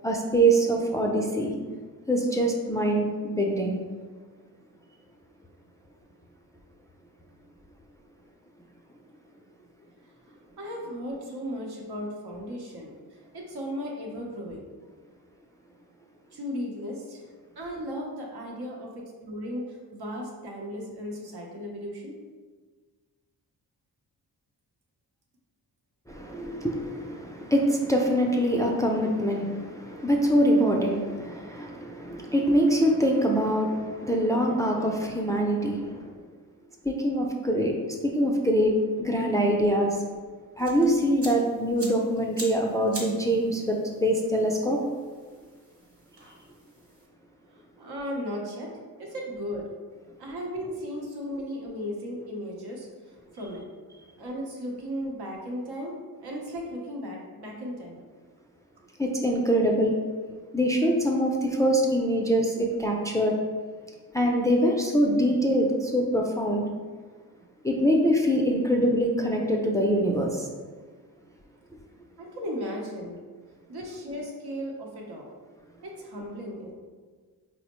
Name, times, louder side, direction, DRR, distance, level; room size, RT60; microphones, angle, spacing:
voice 1, 0.0-1.5 2.1-3.8 26.1-36.2 36.8-37.7 38.0-38.7 39.0-40.0 40.6-44.8 59.0-59.9 60.5-63.4 64.1-66.7 67.6-70.5, equal, 10° left, 0 dB, 0.3 m, -24 dB
voice 2, 10.5-12.9 13.3-14.7 16.3-17.2 17.6-22.2 47.5-49.7 50.2-53.7 54.2-58.0 72.2-73.2 73.7-75.3 75.8-76.7, equal, 80° right, -1 dB, 0.8 m, -36 dB
sound 1, 40.6-47.1, right 1 dB, 35° right, 1.0 m, -45 dB
4.3 x 2.0 x 2.9 m, 1.5 s
cardioid pair, 80°, 38 cm